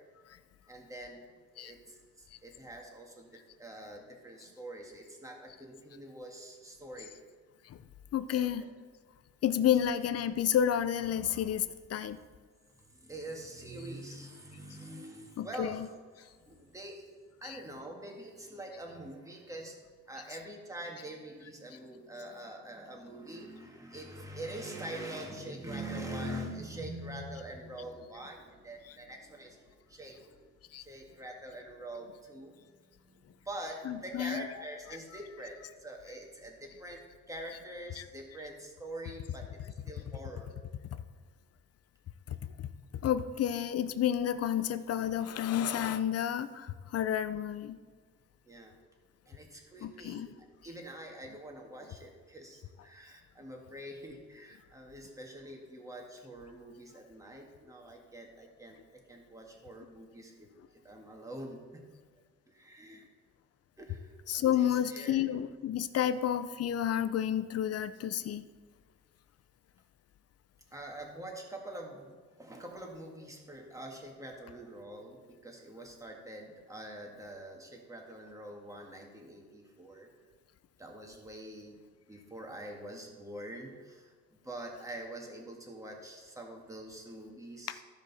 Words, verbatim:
and then it's it has also dif- uh, different stories. It's not a continuous story. Okay. It's been like an episode or a like series type. A series. Okay. Well, they I don't know. Maybe it's like a movie because uh, every time they release a move uh, uh, uh, a movie, it it is titled Shake Rattle One, Shake Rattle and Roll One, and then the next one is Shake Shake Rattle and Roll Two. But the Okay. characters is different, so it's a different characters, different story, but it's still horror. Okay. It's been the concept of the Friends and the horror movie. Yeah, and it's creepy. Okay. Even I, I don't want to watch it because I'm afraid, um, especially if you watch horror movies at night. No, I can't, I can't, I can't watch horror movies if if I'm alone. I'm So too mostly, scared. which type of you are going through that to see? Uh, I've watched couple of couple of movies for uh, Shake Rattle and Roll because it was started uh the Shake Rattle and Roll one nineteen eighty-four. That was way before I was born, but I was able to watch some of those movies.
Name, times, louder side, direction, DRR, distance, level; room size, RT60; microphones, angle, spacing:
voice 1, 0.7-1.2 1.5-7.1 8.3-8.7 12.7-15.9 16.4-17.1 17.4-19.8 20.1-30.5 30.8-32.5 33.0-37.0 37.3-39.5 39.8-40.5 48.5-48.7 49.3-60.5 60.7-61.8 62.5-63.1 63.8-65.2 70.7-80.1 80.8-81.8 82.1-87.8, right 1 dB, 10° right, 0 dB, 1.9 m, -45 dB
voice 2, 8.1-8.6 9.4-12.2 15.4-15.9 17.4-17.5 30.7-30.8 33.9-34.4 43.0-47.8 49.8-50.3 64.3-68.4 87.7-87.8, left 10 dB, 55° left, 12 dB, 0.6 m, -30 dB
14.0 x 5.1 x 4.1 m, 1.5 s
cardioid pair, 90°, 30 cm